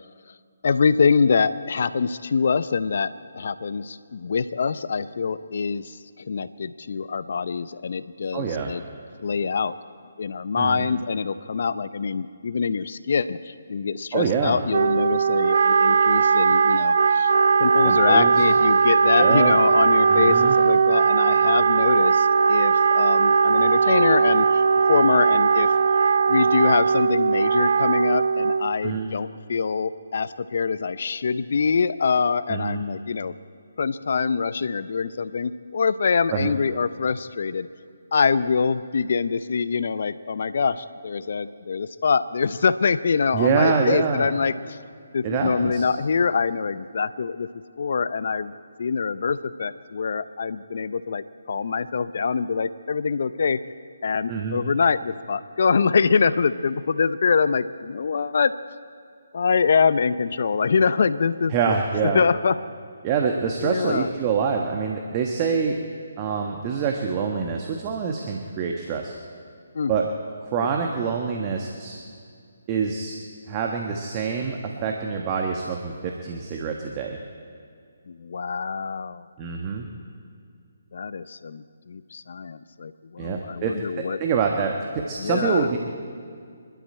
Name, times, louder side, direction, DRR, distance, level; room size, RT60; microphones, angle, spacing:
voice 1, 0.6-3.1 3.4-6.0 6.3-8.8 9.2-9.8 10.2-17.3 17.6-24.6 24.9-25.7 26.3-33.3 33.8-37.7 38.1-44.8 45.1-47.5 47.8-48.5 48.8-53.6 54.0-58.5 59.3-61.8 62.1-62.6 63.6-64.1 69.7-70.1 78.1-79.2 80.9-84.2 85.2-85.7, left 5 dB, 60° left, 14 dB, 0.6 m, -24 dB
voice 2, 8.3-8.7 10.6-10.8 14.1-14.6 17.8-18.4 19.2-19.5 20.1-20.6 28.8-29.1 32.5-32.8 36.3-36.5 43.3-44.3 45.2-45.8 54.3-54.6 61.5-62.2 63.0-65.8 66.2-69.1 69.9-70.1 70.4-72.0 72.7-73.2 73.5-77.2 79.4-79.9 83.2-85.8, right 6 dB, 30° right, 2 dB, 1.3 m, -25 dB
Wind instrument woodwind instrument, 14.7-28.8, right 5 dB, 55° right, 0.5 m, -19 dB
26.0 x 12.0 x 4.4 m, 2.2 s
figure-of-eight pair, 150°, 0 cm